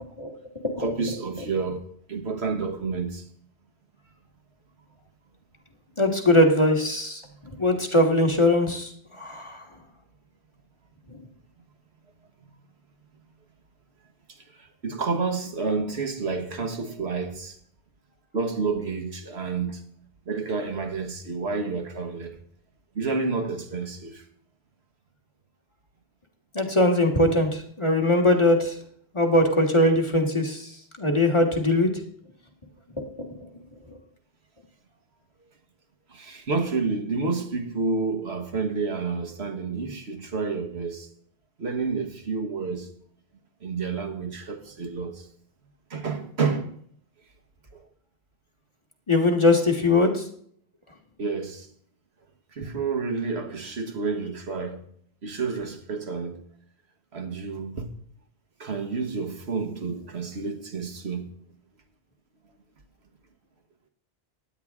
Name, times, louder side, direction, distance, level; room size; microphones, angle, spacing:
voice 1, 0.8-3.2 14.6-17.6 18.3-19.8 20.3-22.4 22.9-24.2 36.1-41.1 41.6-42.9 43.6-45.3 45.9-46.8 47.7-47.8 51.2-51.7 52.5-54.8 55.2-56.4 57.1-57.9 58.6-61.3, right 4 dB, 75° right, 1.6 m, -29 dB
voice 2, 6.0-9.6 11.1-11.2 26.5-28.7 29.1-31.9 33.2-33.3 33.9-34.0 49.1-50.2, left 1 dB, 25° left, 1.7 m, -21 dB
16.0 x 10.5 x 3.6 m
omnidirectional pair, 1.1 m